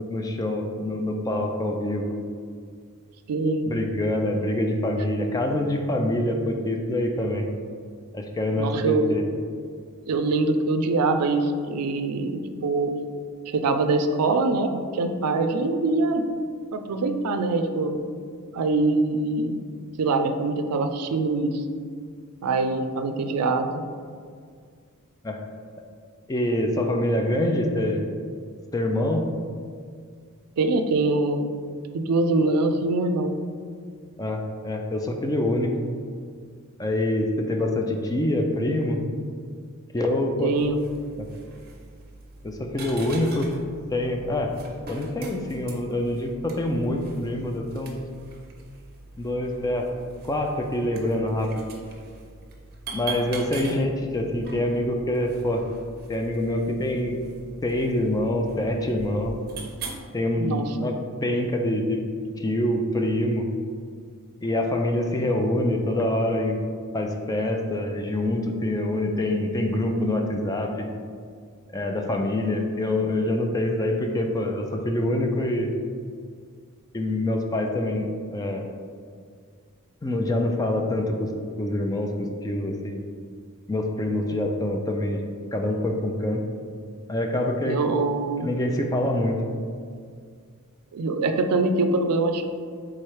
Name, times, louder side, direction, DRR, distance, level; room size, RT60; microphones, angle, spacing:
voice 1, 0.1-2.1 3.7-7.5 8.1-9.2 25.2-25.4 26.3-28.1 28.7-29.3 34.2-35.7 36.8-39.0 39.9-40.5 41.2-41.3 42.4-43.5 43.9-44.5 44.9-48.0 49.2-49.9 50.2-51.6 52.9-55.6 56.1-57.2 57.6-59.4 60.1-62.0 62.4-63.5 64.4-66.6 66.9-70.9 71.7-75.7 76.9-78.1 78.3-78.7 80.0-81.3 81.6-83.0 83.7-85.2 85.5-86.4 87.1-87.8 88.4-89.4, left 1 dB, 15° left, 3 dB, 0.4 m, -25 dB
voice 2, 3.3-3.7 4.5-4.6 8.6-9.2 10.1-12.9 13.5-16.2 16.7-18.0 18.5-19.6 20.0-21.6 22.4-23.8 30.6-31.5 31.9-33.4 40.4-40.8 53.7-53.8 60.4-60.9 84.3-84.4 87.6-88.5 90.9-92.4, right 3 dB, 90° right, 7 dB, 0.4 m, -24 dB
sound 1, 40.6-60.0, right 3 dB, 45° right, 0.6 m, -42 dB
3.7 x 3.2 x 4.6 m, 2.1 s
head